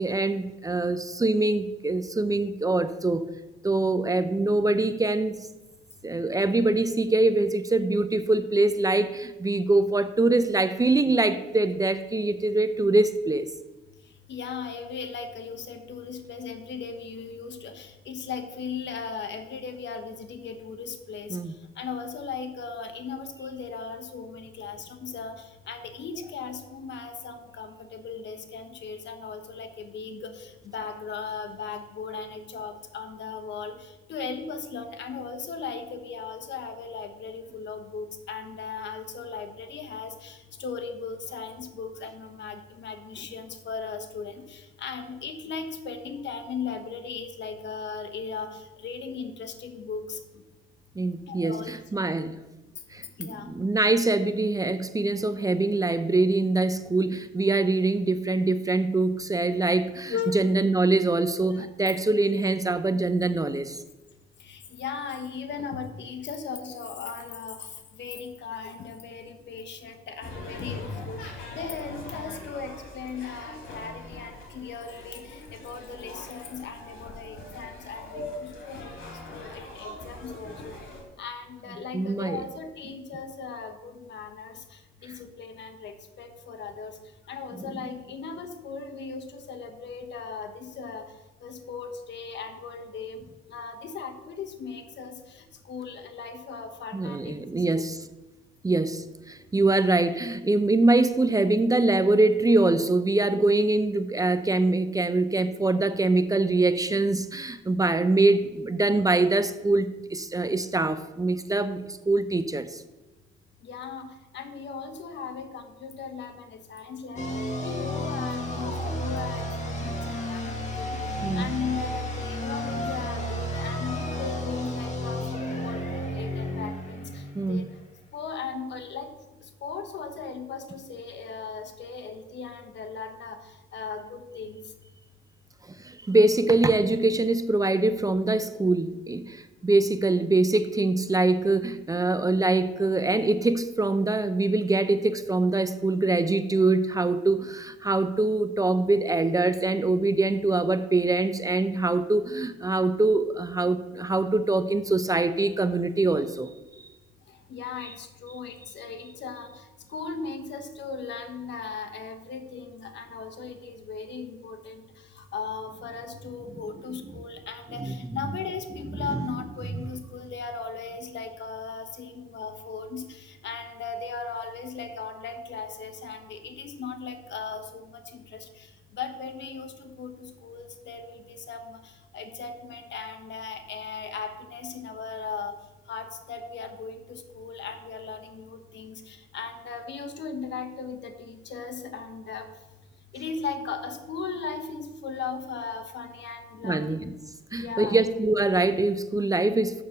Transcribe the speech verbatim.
and uh, swimming uh, swimming also. So uh, nobody can uh, everybody see कि it's a beautiful place, like we go for tourist, like feeling like that, that कि it is a tourist place. Yeah, every like you said, tourist place. Every day we u- used to. It's like feel uh, every day we are visiting a tourist place, Hmm. and also like uh, in our school there are so many classrooms, uh, and each classroom has some comfortable desk and chairs, and also like a big background backboard and a chalks on the wall to help us learn. And also like we also have a library full of books, and uh, also library has storybooks, science books, and mag- magicians for uh, students. And it like spending time in library is like uh, in, uh, reading interesting books. In, And yes, also, my yeah, nice ability experience of having library in the school. We are reading different different books, uh, like general knowledge also, that should enhance our general knowledge. yeah, even our teachers also are uh, very kind, very patient, and very helpful. They help us to explain uh, clarity and clearly about the lessons and about the exams, and they used to help us to in exams also. And uh, like they My also teach us uh, good manners, discipline, and respect for others. And also like in our school we used to celebrate uh, this uh, uh, sports day, annual day. Uh, these activities makes us school life uh, fun and interesting. Yes, yes, you are right. In, in my school, having the laboratory also, we are going in uh, chem, chem, chem for the chemical reactions by made done by the school uh, staff, means the school teachers. Yeah, and we also have a computer lab and a science lab to do. Uh, we used to do uh, experiments and learn new things. And uh, the playground is uh, good, and we play games like uh, football, cricket, and badminton there. Hmm. Sport and uh, like sports also help us to say uh, stay healthy and uh, learn uh, uh, good things. Basically education is provided from the school. Basically basic things like uh, like uh, and ethics from the, we will get ethics from the school, gratitude, how to how to talk with elders and obedient to our parents, and how to how to how how to talk in society, community also. Yeah, it's true. It's uh, it's uh, school makes us to learn uh, everything, and also it is very important uh, for us to go to school. And uh, nowadays, people are not going to school. They are always like uh, seeing uh, phones, and uh, they are always like online classes, and it is not like uh, so much interest. But when we used to go to schools, there will be some excitement and uh, uh, happiness in our uh, hearts that we are going to school and we are learning new things. And uh, we used to interact with the teachers, and uh, it is like a, a school life is full of uh, funny and Money, learning. yes. But Yeah. yes, you are right. If school life is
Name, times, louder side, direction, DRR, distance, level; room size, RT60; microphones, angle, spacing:
voice 1, 0.0-3.3 3.6-5.4 6.0-13.5 21.3-21.6 51.0-52.4 52.9-63.8 81.9-82.4 96.9-98.0 98.6-112.8 121.2-121.4 127.3-127.6 135.8-156.5 167.8-167.9 169.1-169.2 196.6-197.1 197.5-199.8, right 2 dB, 15° right, 11 dB, 0.6 m, -24 dB
voice 2, 14.3-21.4 21.8-50.4 51.3-51.7 53.2-53.5 60.1-60.4 61.5-61.7 64.4-80.7 81.2-87.0 87.3-91.1 91.4-97.3 113.6-117.3 117.6-127.7 128.1-129.1 129.4-134.6 157.3-185.6 185.9-192.5 193.1-197.1 197.5-198.0, left 5 dB, 65° left, 6 dB, 1.2 m, -37 dB
sound 1, 70.2-81.0, left 2 dB, 85° left, 3.0 m, -42 dB
sound 2, 117.2-127.8, equal, 35° left, 1.9 m, -32 dB
6.8 x 6.5 x 7.0 m, 1.1 s
cardioid pair, 90°, 20 cm